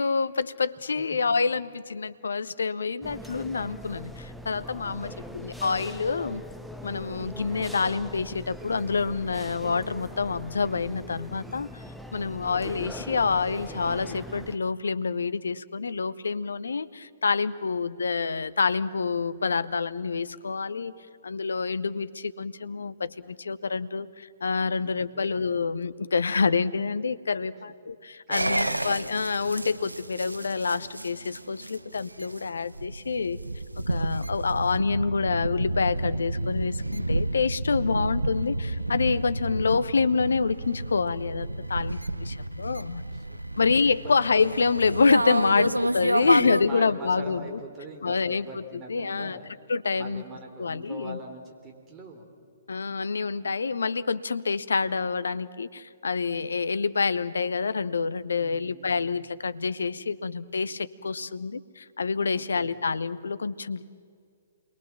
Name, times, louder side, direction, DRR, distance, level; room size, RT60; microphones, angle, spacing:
voice 1, 0.0-6.4 6.8-11.8 12.1-20.9 21.2-33.4 33.9-43.0 43.6-47.6 48.0-48.6 48.9-49.4 49.7-50.2 50.6-51.2 52.7-63.8, left 4 dB, 65° left, 15 dB, 0.8 m, -27 dB
sound 1, 3.0-14.6, left 1 dB, ahead, 0.8 m, -41 dB
voice 2, 4.9-5.4 12.2-12.6 24.8-25.4 27.5-27.6 28.3-29.0 37.8-37.9 43.1-44.3 45.5-45.6 46.2-49.5 50.0-52.3 58.4-59.1 62.3-62.8, right 2 dB, 20° right, 1 dB, 3.8 m, -43 dB
sound 2, 28.3-46.6, right 1 dB, 85° right, 0.7 m, -30 dB
28.0 x 22.5 x 7.4 m, 2.2 s
figure-of-eight pair, 120°, 0 cm